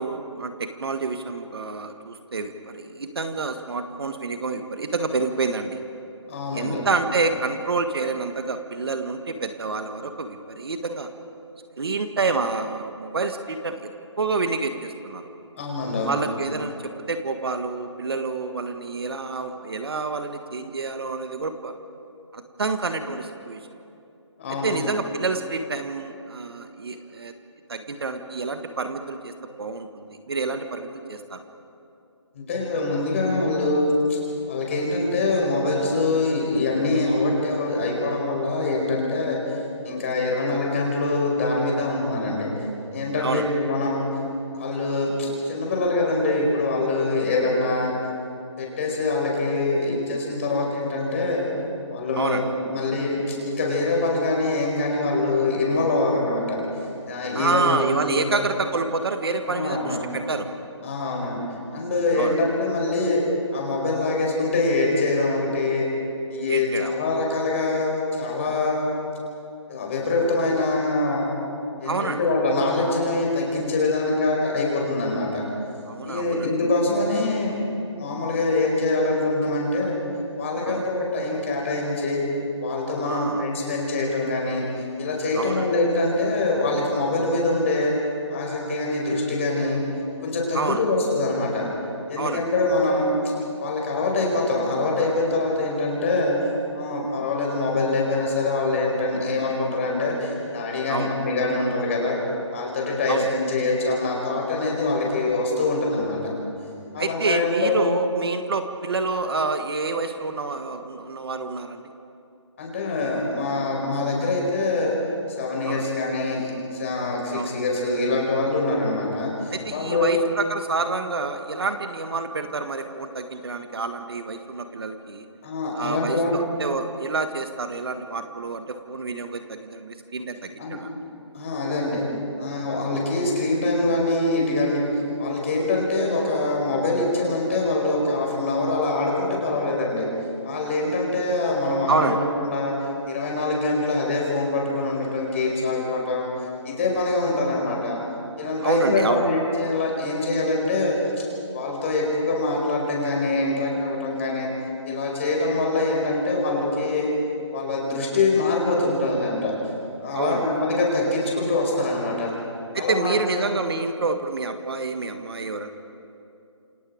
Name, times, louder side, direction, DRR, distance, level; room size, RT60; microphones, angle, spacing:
voice 1, 0.0-5.8 6.5-11.1 11.8-13.9 14.2-15.3 16.0-21.7 22.3-23.6 24.5-27.3 27.7-29.3 29.6-31.4 43.2-43.5 52.1-52.5 57.3-60.5 62.2-62.4 66.5-66.9 71.8-72.2 75.9-76.5 80.6-80.8 83.0-83.4 85.3-85.7 90.5-90.8 92.2-92.5 100.9-101.1 103.1-103.3 107.0-111.9 115.7-115.8 117.3-117.5 119.5-125.3 125.7-130.9 141.9-142.2 148.6-149.3 160.1-160.5 162.7-165.7, right 3 dB, 50° right, 7 dB, 1.5 m, -28 dB
voice 2, 6.3-6.8 15.5-16.2 24.4-24.9 32.3-34.2 34.5-39.4 39.8-42.5 42.9-44.1 44.5-47.9 48.6-51.4 51.9-56.6 57.1-57.8 58.1-58.4 59.4-60.0 60.8-61.4 61.7-63.2 63.5-65.9 66.3-68.8 69.7-71.3 71.8-75.5 76.0-77.6 78.0-80.0 80.4-82.2 82.6-87.9 88.3-89.8 90.2-91.7 92.1-93.2 93.6-96.3 96.7-102.2 102.5-106.3 106.9-107.9 112.6-114.9 115.4-120.2 125.4-126.4 130.6-130.8 131.3-132.0 132.4-140.1 140.4-142.7 143.1-146.3 146.6-148.0 148.4-151.2 151.5-154.5 154.8-157.1 157.5-159.6 160.0-162.3 162.7-163.4, left 2 dB, 25° left, -1 dB, 4.9 m, -24 dB
28.0 x 28.0 x 5.1 m, 2.7 s
figure-of-eight pair, 170°, 16 cm